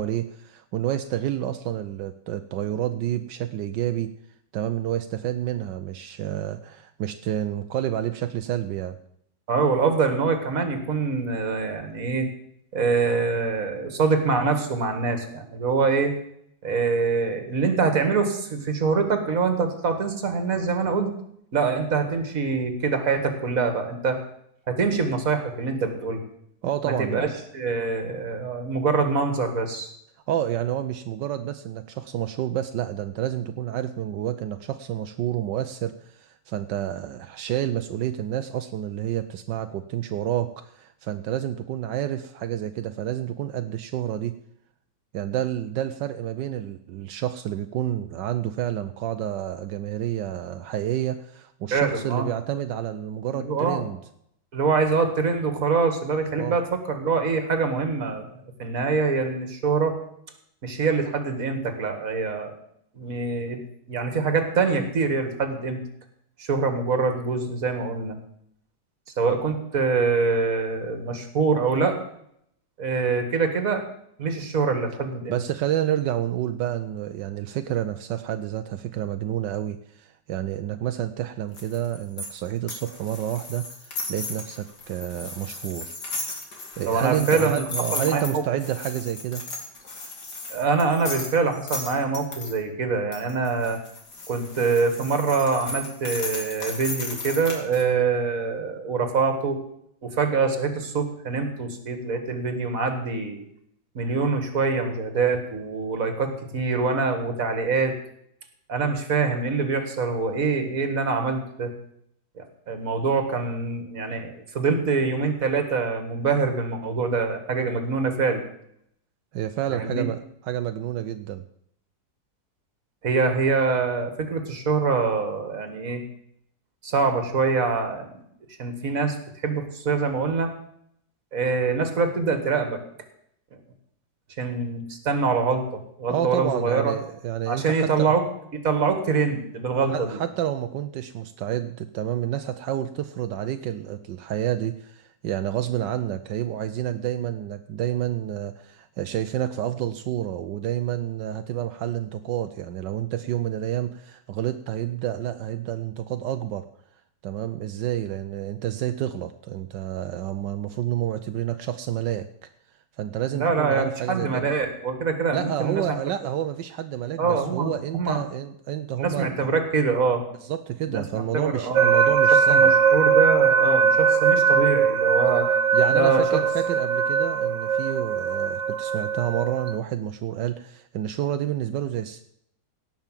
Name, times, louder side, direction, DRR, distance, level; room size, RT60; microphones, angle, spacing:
voice 1, 0.0-4.1 4.5-9.0 26.6-27.3 30.3-44.4 45.1-54.0 56.4-56.6 75.3-86.0 86.8-89.5 119.3-121.4 136.1-138.1 139.9-156.7 157.2-162.5 163.0-164.5 165.3-169.5 170.4-172.7 175.7-182.2, right 12 dB, 85° right, 8 dB, 1.4 m, -29 dB
voice 2, 9.5-12.3 12.7-16.1 16.6-21.1 21.5-24.2 24.7-26.2 26.9-27.3 27.5-29.9 51.7-52.3 53.3-53.8 54.5-58.3 58.6-60.0 60.6-62.5 62.9-63.6 63.9-65.8 66.4-68.2 69.2-72.0 72.8-73.8 74.2-75.4 86.9-87.6 87.9-88.4 90.5-93.8 94.3-99.6 100.0-103.4 103.9-107.9 108.7-111.7 112.4-118.4 119.7-120.1 123.0-126.0 126.8-128.1 128.6-129.2 129.4-130.5 131.3-132.8 134.4-136.9 137.5-138.2 138.5-140.2 163.3-165.8 167.2-168.2 169.0-170.2 170.9-172.1 172.5-175.5 175.9-176.4, right 4 dB, 50° right, 7 dB, 2.2 m, -24 dB
sound 1, 81.5-92.5 93.1-97.8, left 3 dB, 65° left, 3.1 m, -35 dB
sound 2, 171.7-179.8, right 6 dB, 65° right, 0.7 m, -20 dB
17.5 x 6.0 x 7.4 m, 0.71 s
omnidirectional pair, 1.9 m